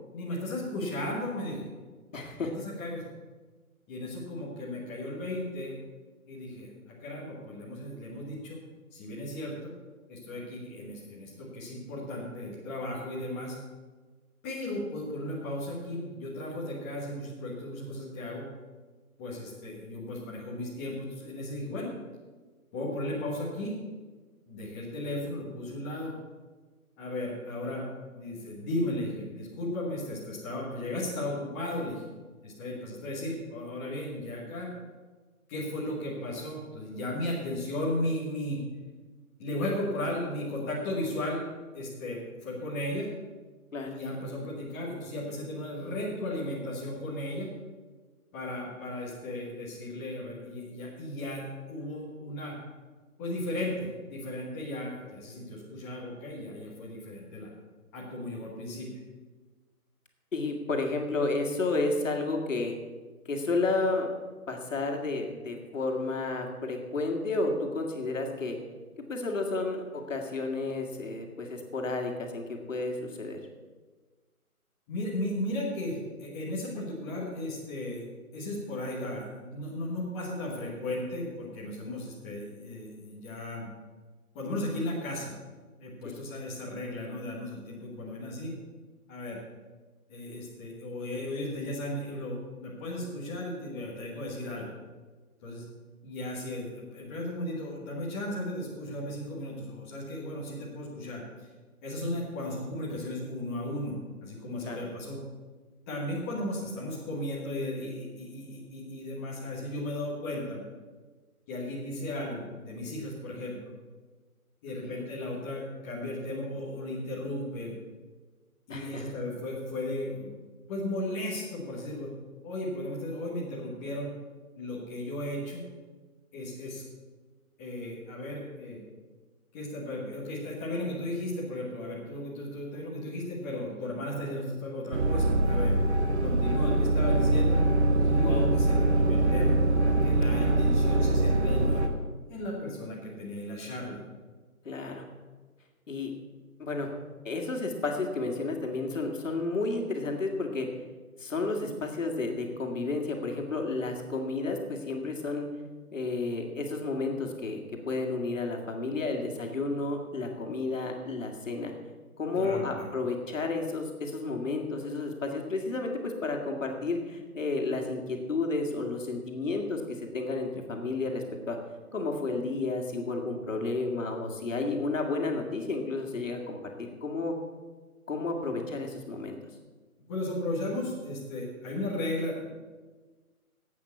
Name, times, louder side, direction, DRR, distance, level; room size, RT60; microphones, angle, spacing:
voice 1, 0.1-1.7 2.4-3.0 3.9-5.8 6.3-8.6 8.9-9.7 10.1-13.6 14.4-18.4 19.2-21.9 22.7-23.8 24.4-26.2 27.0-27.8 28.1-32.0 32.4-34.7 35.5-38.6 39.4-41.4 41.7-43.1 43.9-47.5 48.3-52.5 53.2-57.5 57.9-58.9 74.9-78.0 78.3-83.7 84.3-85.3 85.8-88.5 89.1-89.4 90.1-94.7 95.4-95.6 96.0-101.2 101.8-105.2 105.9-110.6 111.5-113.7 114.6-117.7 118.7-120.3 120.7-122.1 122.4-124.1 124.5-125.6 126.3-126.8 127.6-128.8 129.5-135.7 136.2-137.6 138.0-139.6 140.0-141.9 142.3-144.0 162.3-162.9 180.1-182.5, left 1 dB, 10° left, -7 dB, 1.3 m, -35 dB
voice 2, 2.1-2.5 43.7-43.9 60.3-62.7 63.3-64.1 64.5-68.6 69.1-73.4 86.0-86.1 104.6-104.8 114.8-115.0 118.7-119.1 144.6-145.0 145.9-146.1 146.6-146.9 147.2-150.7 151.2-155.5 155.9-157.6 157.9-161.7 162.2-171.6 171.9-177.3 178.1-179.4, left 3 dB, 55° left, 2 dB, 2.2 m, -31 dB
Oven Interior, 134.9-141.9, right 2 dB, 50° right, 1.2 m, -23 dB
11.0 x 8.5 x 7.0 m, 1.3 s
figure-of-eight pair, 160°, 44 cm